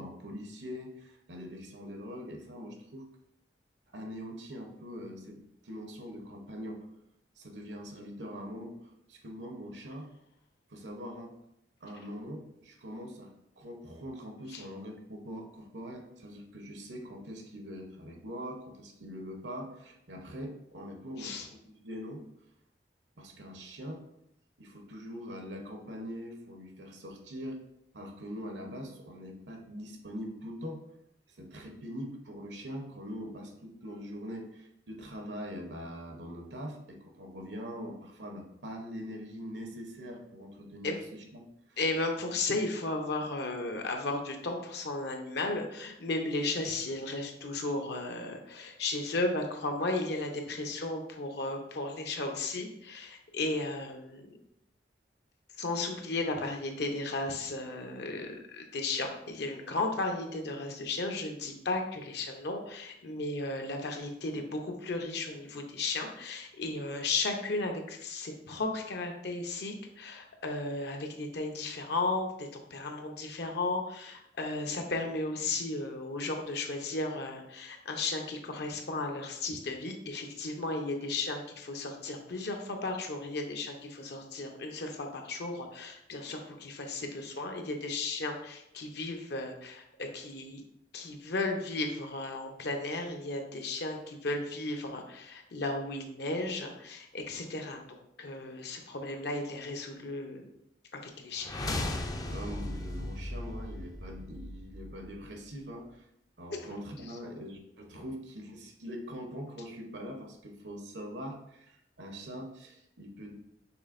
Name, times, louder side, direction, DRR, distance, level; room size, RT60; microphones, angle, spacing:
voice 1, 0.0-3.1 3.9-6.9 7.4-10.1 10.7-11.3 11.8-22.3 23.2-24.0 24.6-27.6 27.9-30.8 31.3-41.4 41.7-41.8 101.5-106.1 106.4-113.4, equal, 75° right, 3 dB, 0.9 m, -43 dB
voice 2, 41.8-54.3 55.6-90.6 90.9-97.8 98.2-100.5 100.9-101.5 106.5-106.7, left 2 dB, 65° left, 3 dB, 0.7 m, -35 dB
sound 1, 101.4-105.4, left 1 dB, 20° left, 0.4 m, -37 dB
6.1 x 3.4 x 2.5 m, 0.78 s
head